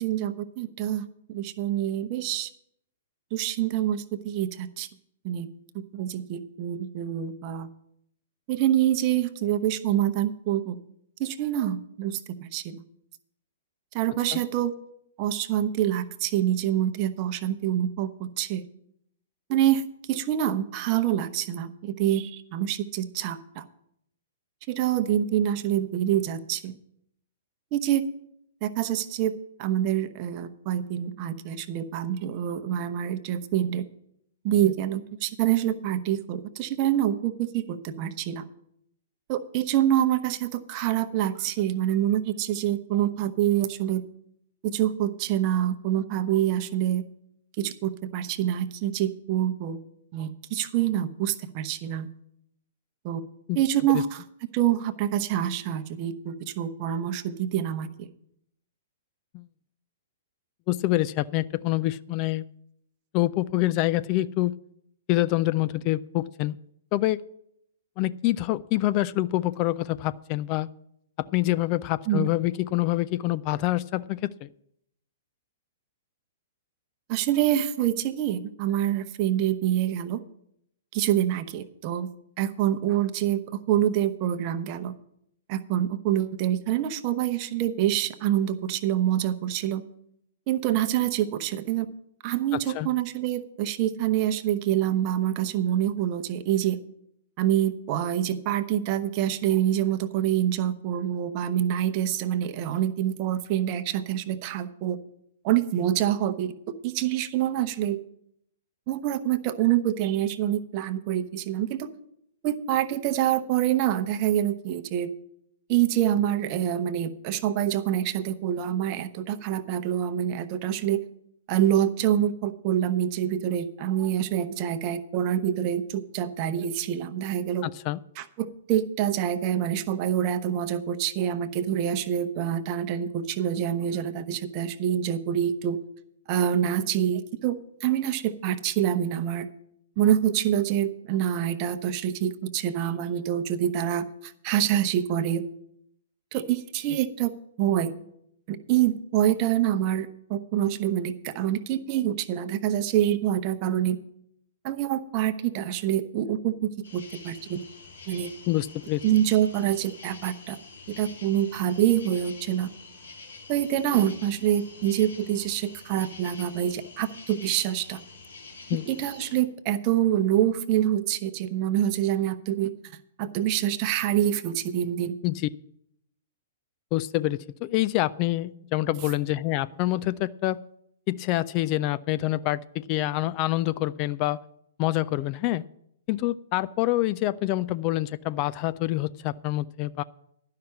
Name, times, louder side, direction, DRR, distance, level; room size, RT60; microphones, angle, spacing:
voice 1, 0.0-2.5 3.3-4.9 5.2-5.5 5.9-7.7 8.5-10.8 11.2-12.8 13.9-14.7 15.2-18.6 19.5-19.8 20.1-23.6 24.7-26.8 27.7-28.0 28.6-29.3 29.6-33.9 34.4-38.5 39.3-44.0 44.6-47.0 47.6-49.8 50.1-52.1 53.0-53.2 53.5-54.2 54.5-58.1 72.1-72.3 77.1-80.2 80.9-82.1 82.4-84.9 85.5-89.8 90.5-91.9 92.2-96.8 97.4-105.0 105.4-108.0 108.9-111.9 112.4-115.1 115.7-121.0 121.5-127.7 128.2-135.8 136.3-139.5 140.0-145.4 146.3-147.3 147.6-147.9 148.5-154.0 154.6-157.6 158.1-158.3 159.0-160.6 161.0-162.7 163.5-168.0 168.9-172.7 173.2-175.2, right 11 dB, 40° right, 9 dB, 0.8 m, -26 dB
voice 2, 60.7-62.4 63.1-64.5 65.1-66.6 66.9-67.2 68.0-70.7 71.2-74.5 92.5-92.9 127.6-128.0 158.5-159.0 168.7-168.9 175.2-175.5 176.9-180.6 181.1-184.4 184.8-185.6 186.1-190.0, left 16 dB, 35° left, 15 dB, 0.3 m, -26 dB
sound 1, 156.8-169.4, left 4 dB, 75° left, 2.6 m, -47 dB
11.5 x 5.8 x 7.6 m, 0.74 s
figure-of-eight pair, 115°, 0 cm